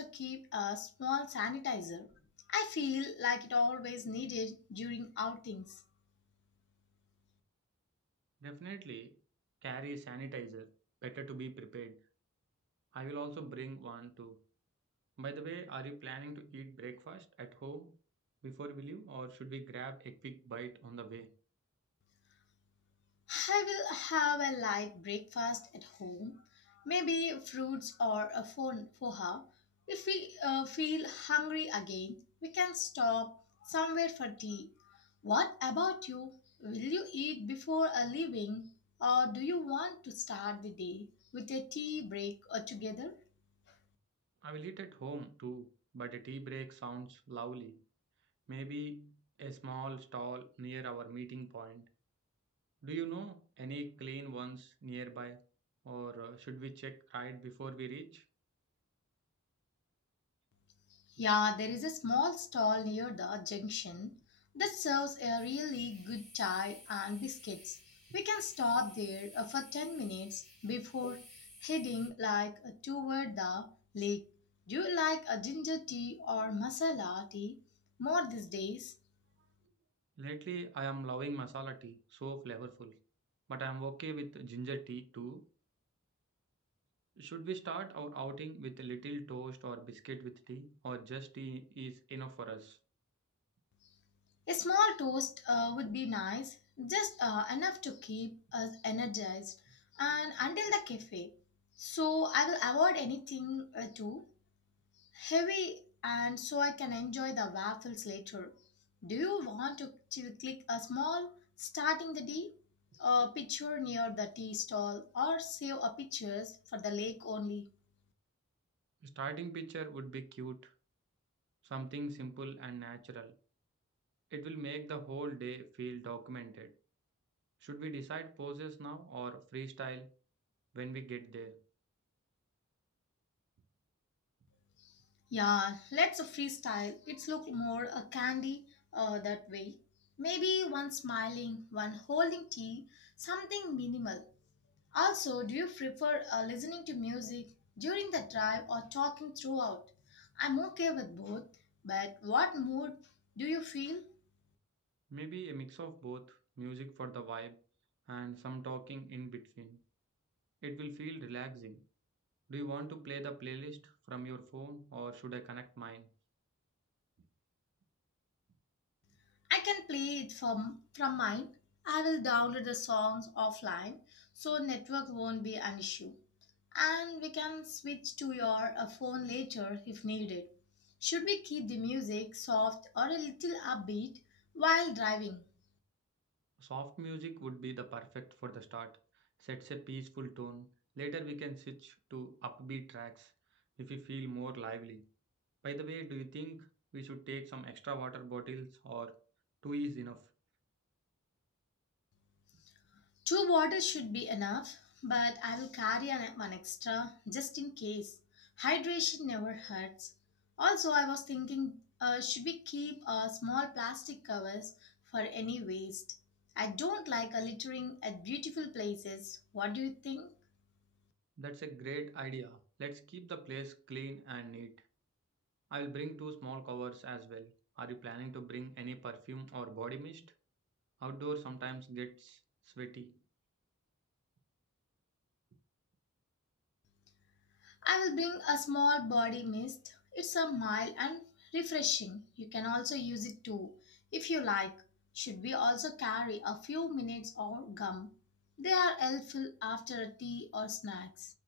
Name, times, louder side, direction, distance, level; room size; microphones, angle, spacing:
voice 1, 0.0-2.1 2.5-5.7 23.3-26.3 26.9-29.4 29.9-32.2 32.4-33.3 33.6-34.7 35.2-36.3 36.6-38.6 39.0-41.1 41.3-43.1 61.2-64.1 64.5-67.8 68.1-71.2 71.6-73.7 73.9-74.2 74.7-77.5 78.0-78.9 94.5-99.5 100.0-101.3 101.8-104.2 105.1-108.5 109.0-111.3 111.6-112.5 113.0-117.6 135.3-138.6 138.9-139.7 140.2-144.2 144.9-147.5 147.8-149.8 150.1-151.4 151.8-152.9 153.4-154.0 169.5-171.5 171.8-176.1 176.7-180.4 181.0-184.1 184.5-185.4 203.3-208.1 208.6-210.1 210.6-211.7 212.0-214.7 215.1-216.0 216.6-220.3 237.8-241.2 241.5-243.7 244.1-244.7 245.2-248.1 248.6-251.3, left 5 dB, 55° left, 0.4 m, -35 dB
voice 2, 8.4-9.2 9.6-10.7 11.0-12.0 12.9-14.4 15.2-17.9 18.4-21.3 44.4-45.7 45.9-47.8 48.5-51.8 52.8-55.4 55.8-58.2 80.2-82.9 83.5-85.4 87.2-92.8 119.0-120.7 121.6-123.3 124.3-126.7 127.6-130.1 130.7-131.6 155.1-157.6 158.1-159.8 160.6-161.8 162.5-166.1 186.6-188.9 189.4-190.7 191.0-193.3 193.8-195.0 195.6-196.7 196.9-199.1 199.6-200.2 221.4-224.7 225.7-227.5 227.8-230.2 231.0-232.4 232.8-233.2, right 4 dB, 55° right, 0.4 m, -43 dB
sound 1, 65.4-72.1, left 1 dB, ahead, 0.9 m, -57 dB
2.6 x 2.2 x 3.8 m
head